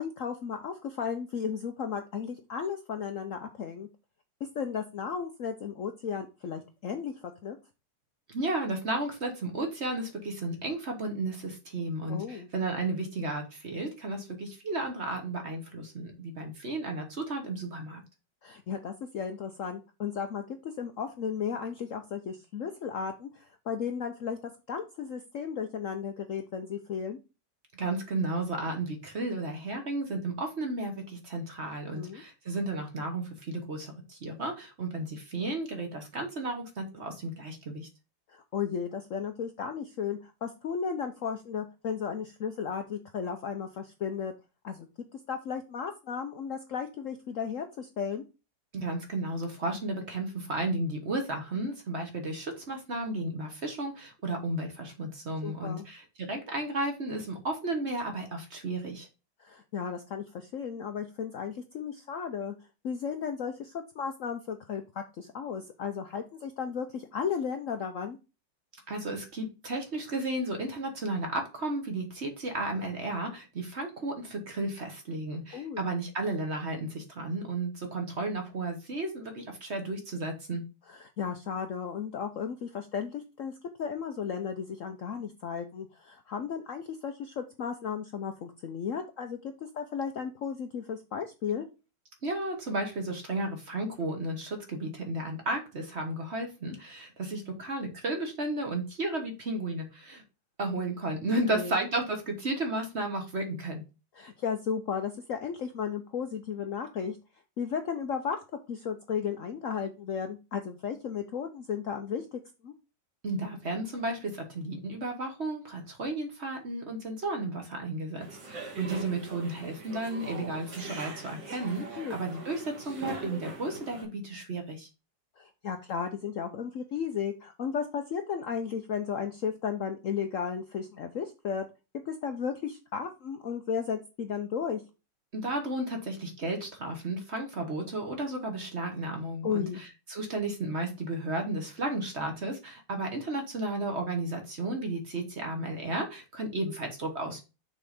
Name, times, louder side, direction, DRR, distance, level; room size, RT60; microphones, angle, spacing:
voice 1, 0.0-3.9 4.5-7.6 12.1-12.5 18.4-27.2 31.9-32.2 38.3-44.3 44.6-44.9 45.3-48.2 55.4-55.9 59.4-62.5 62.8-68.2 75.5-75.8 80.9-83.5 83.8-91.7 101.5-101.8 104.1-107.2 107.6-108.4 108.7-112.7 121.9-122.1 125.4-131.7 132.1-134.8 139.4-139.8, left 7 dB, 65° left, 6 dB, 0.8 m, -34 dB
voice 2, 8.3-18.0 27.7-37.9 48.7-59.1 68.9-80.6 92.2-100.2 100.6-103.8 113.2-124.9 135.3-147.4, right 2 dB, 40° right, 4 dB, 1.3 m, -33 dB
sound 1, 118.2-124.0, right 3 dB, 80° right, 2.5 m, -42 dB
6.2 x 3.8 x 4.9 m, 0.29 s
omnidirectional pair, 2.0 m